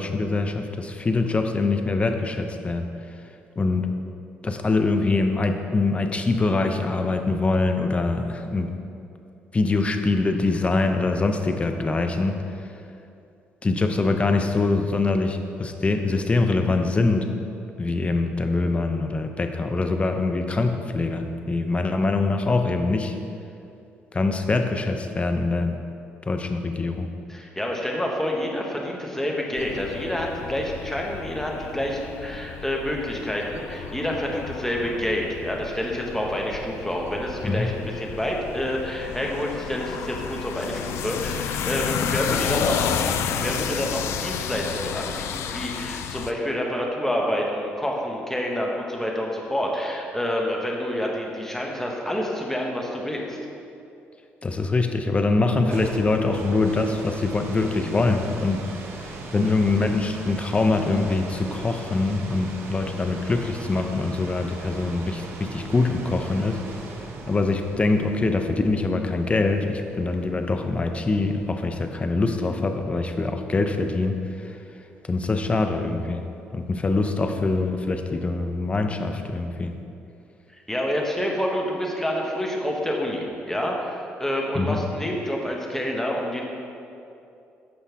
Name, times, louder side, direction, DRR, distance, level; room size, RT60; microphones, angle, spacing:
voice 1, 0.0-2.9 3.6-3.9 4.4-8.7 9.5-12.7 13.6-17.3 17.8-23.2 24.1-25.8 26.3-27.1 37.4-37.7 54.4-58.7 59.0-66.6 67.3-74.6 75.0-76.2 76.5-79.7 84.5-84.8, left 3 dB, 25° left, 6 dB, 0.8 m, -24 dB
voice 2, 27.3-53.4 80.7-86.4, equal, 10° left, -1 dB, 1.6 m, -28 dB
sound 1, 29.6-46.3, left 8 dB, 80° left, 0.4 m, -31 dB
sound 2, 55.4-72.1, right 2 dB, 65° right, 1.2 m, -39 dB
14.0 x 5.5 x 3.6 m, 2.6 s
cardioid pair, 80°, 5 cm